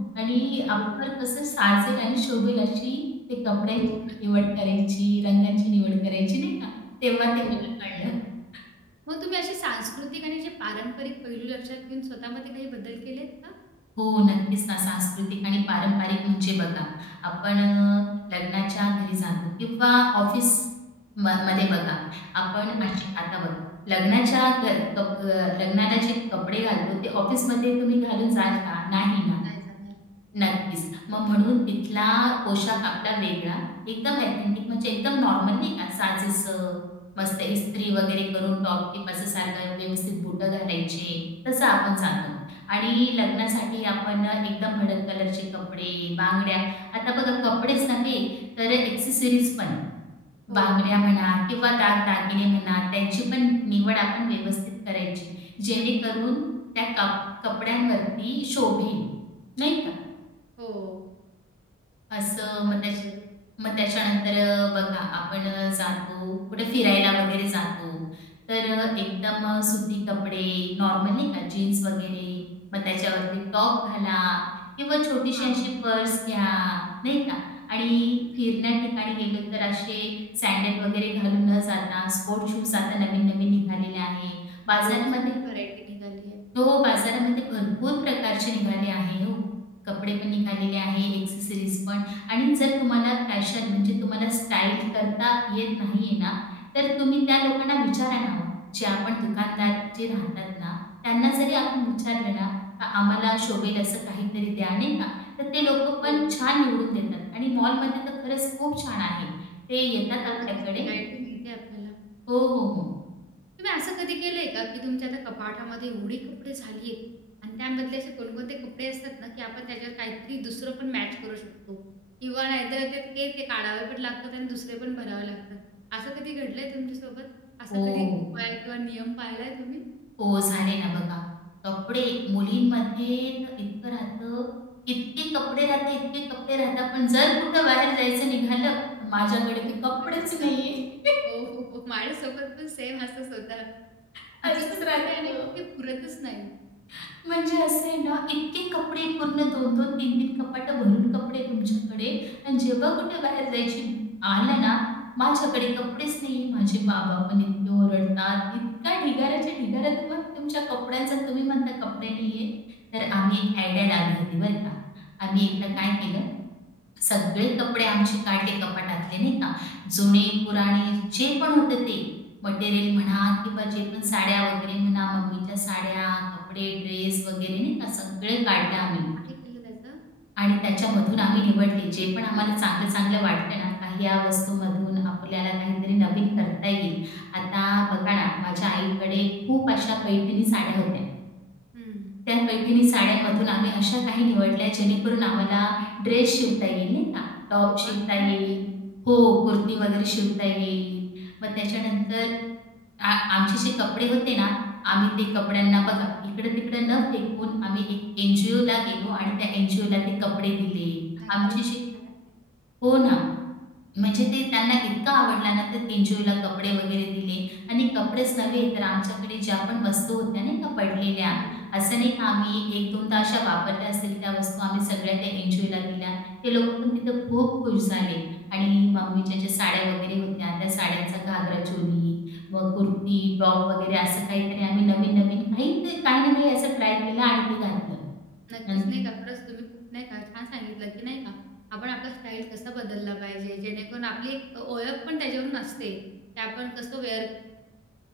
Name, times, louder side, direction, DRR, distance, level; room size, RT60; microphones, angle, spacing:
voice 1, 0.1-3.0 3.3-3.8 4.2-6.7 7.0-7.5 7.8-8.1 14.0-18.0 18.3-20.6 21.2-23.5 23.9-29.4 30.3-30.8 31.1-36.8 37.2-38.8 39.1-41.2 41.4-49.7 50.5-54.5 54.9-56.4 56.7-57.1 57.4-59.0 59.6-59.9 62.1-62.9 63.6-72.4 72.7-74.4 74.8-77.4 77.7-85.4 86.5-89.4 89.9-98.4 98.7-100.8 101.0-102.5 102.8-105.1 105.5-105.8 106.0-107.0 107.3-107.9 108.2-109.3 109.7-110.8 112.3-112.8 127.7-128.2 130.2-131.2 131.6-133.5 133.8-134.4 134.9-136.2 136.5-140.8 141.0-141.1 144.4-145.5 146.9-153.9 154.2-154.8 155.1-161.6 162.0-162.4 162.9-164.7 165.2-166.2 167.0-172.0 172.4-176.2 176.5-179.0 180.4-191.0 192.3-197.2 197.5-198.7 199.0-202.3 203.0-204.5 204.8-211.0 211.3-211.8 212.8-213.2 213.9-221.3 221.7-226.1 226.4-226.9 227.3-228.2 228.5-238.0 238.6-238.8, left 1 dB, 55° left, 0 dB, 0.9 m, -24 dB
voice 2, 3.7-4.5 7.4-7.9 9.1-13.5 22.7-23.0 29.4-30.0 37.4-37.7 50.5-50.9 55.7-55.9 56.2-56.3 60.6-61.0 62.7-63.1 75.3-75.7 84.8-85.1 85.3-86.4 106.0-106.4 110.2-110.5 110.7-111.9 113.6-117.0 117.4-121.4 121.7-121.8 122.2-125.6 125.9-127.3 127.6-128.1 128.3-129.8 139.6-139.7 140.0-140.5 141.3-143.7 144.4-146.5 165.5-165.8 173.0-173.2 178.7-180.0 191.7-192.1 197.5-198.6 202.2-202.3 211.2-211.5 211.9-212.1 221.3-221.7 238.5-239.6 239.9-241.3 241.7-246.0 246.4-247.3, right 2 dB, 60° right, 4 dB, 0.6 m, -34 dB
4.1 x 3.9 x 3.1 m, 1.0 s
head